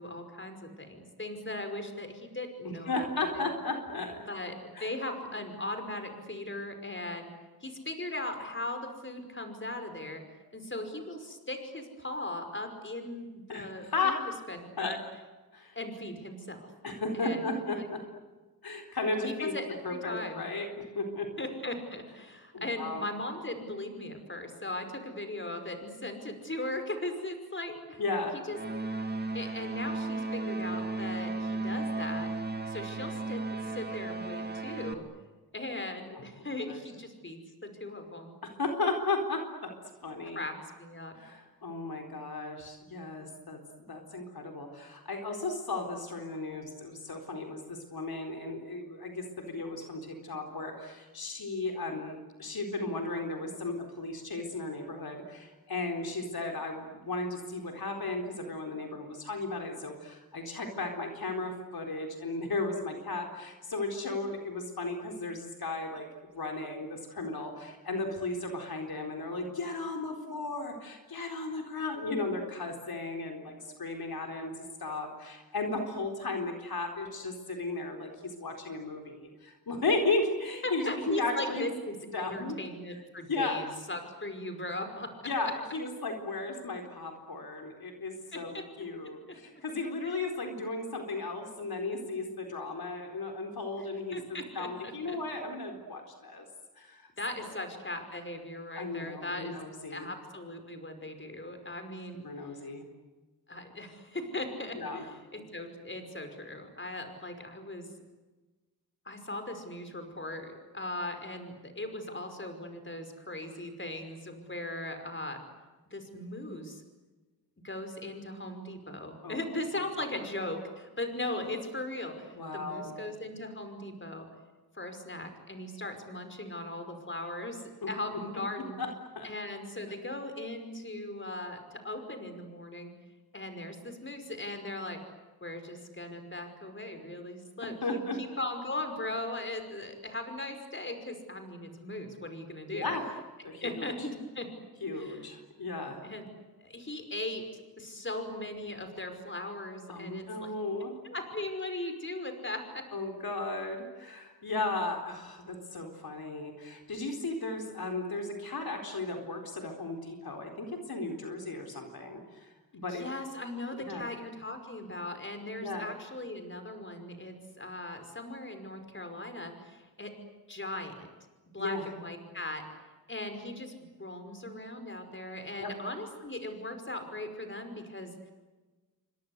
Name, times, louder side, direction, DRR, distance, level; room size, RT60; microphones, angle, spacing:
voice 1, 0.0-3.1 3.4-3.5 4.3-7.3 7.6-10.2 10.5-14.2 14.5-15.0 15.8-16.7 17.1-17.4 17.8-17.9 19.2-20.4 21.4-28.0 28.5-28.6 29.3-32.3 32.7-35.1 35.5-38.3 40.3-41.2 80.6-85.1 88.3-88.6 89.3-89.4 90.0-90.2 94.1-95.2 97.2-99.6 99.9-102.2 103.5-107.9 109.1-115.4 115.9-116.8 117.6-124.3 124.7-128.8 129.2-132.9 133.3-135.0 135.4-142.9 143.6-144.5 145.0-145.2 146.0-146.3 146.6-150.5 151.0-152.8 162.9-170.1 170.5-171.1 171.5-172.6 173.1-178.3, left 1 dB, 30° left, 7 dB, 5.4 m, -38 dB
voice 2, 2.6-4.2 4.7-4.9 13.5-14.2 14.8-14.9 15.5-15.8 16.8-18.0 18.6-19.5 19.8-21.3 22.5-23.0 28.0-28.4 36.1-36.4 36.7-36.8 38.4-39.7 40.0-40.4 41.1-74.5 74.8-81.6 82.1-82.6 83.3-83.6 85.2-96.5 96.8-97.1 98.8-100.1 102.2-102.9 104.8-105.0 119.2-119.4 122.3-123.0 127.8-127.9 128.6-128.9 129.2-129.3 137.6-138.2 142.7-143.1 143.4-144.1 144.8-146.0 149.9-150.9 152.9-163.1 163.9-164.1 165.6-165.8 171.6-171.9 175.6-175.7, left 3 dB, 75° left, 3 dB, 4.2 m, -35 dB
sound 1, 28.5-34.9, right 2 dB, 25° right, 2.3 m, -35 dB
29.5 x 25.0 x 8.1 m, 1.2 s
wide cardioid pair, 100°, 37 cm